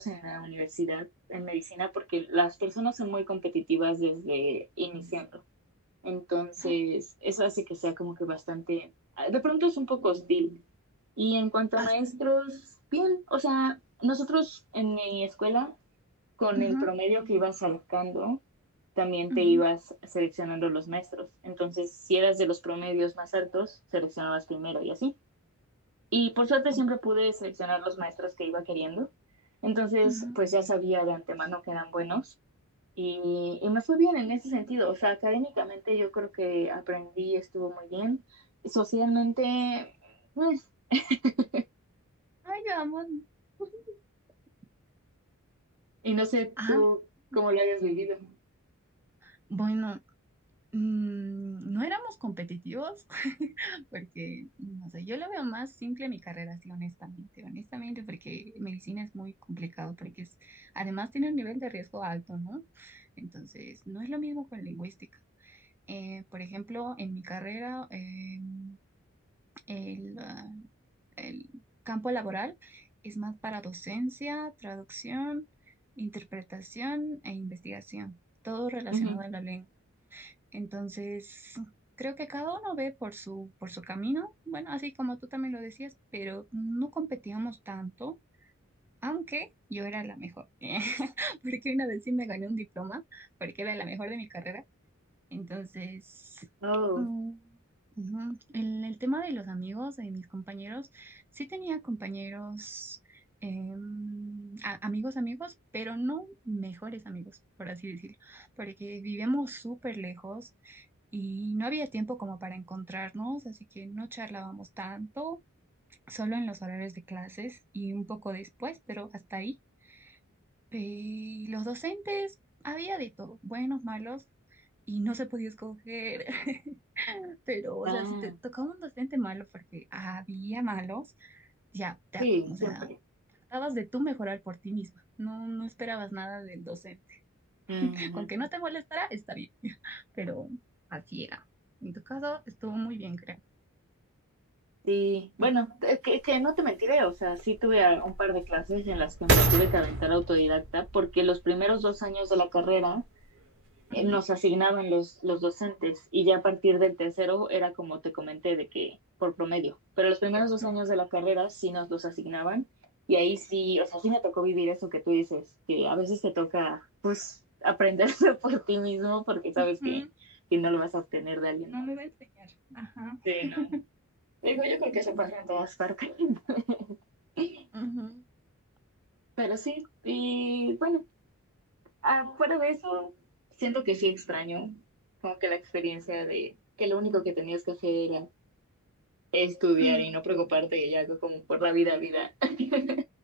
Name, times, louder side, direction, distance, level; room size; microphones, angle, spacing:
voice 1, 0.0-5.3 6.0-8.9 9.2-10.6 11.2-12.6 12.9-15.7 16.4-18.4 19.0-19.8 20.1-25.1 26.1-29.1 29.6-32.2 33.0-38.2 38.7-39.9 40.4-40.6 40.9-41.6 46.0-47.0 47.3-48.3 78.9-79.2 96.6-97.1 127.8-128.4 132.2-132.7 137.7-138.2 144.9-153.0 153.9-162.7 163.1-167.3 167.6-170.0 170.5-171.8 173.2-173.6 174.4-177.0 177.4-177.6 179.4-181.0 182.0-183.1 183.6-184.8 185.2-186.5 186.8-188.3 189.3-193.0, right 2 dB, 85° right, 1.0 m, -28 dB
voice 2, 16.5-16.9 19.3-19.6 26.7-26.8 30.0-30.4 42.4-43.3 43.6-44.0 46.6-46.9 49.2-50.0 50.7-64.9 65.4-68.8 69.7-70.7 71.2-75.4 76.0-78.2 78.4-79.7 80.1-81.7 82.0-88.2 89.0-94.6 95.3-96.5 97.0-97.6 98.0-110.9 111.1-115.4 116.1-119.6 119.8-120.2 120.7-122.3 122.6-124.2 124.5-131.5 131.7-132.9 133.5-134.9 135.2-137.2 137.7-140.6 140.9-141.4 141.8-143.4 145.4-145.5 153.9-154.2 160.6-160.8 169.6-170.1 171.7-172.1 172.4-173.9 177.7-178.2 189.8-190.1, right 2 dB, 10° right, 0.4 m, -36 dB
sound 1, 146.3-146.4 147.1-152.4 153.0-153.1, right 2 dB, 65° right, 1.0 m, -30 dB
3.0 x 2.8 x 2.4 m
head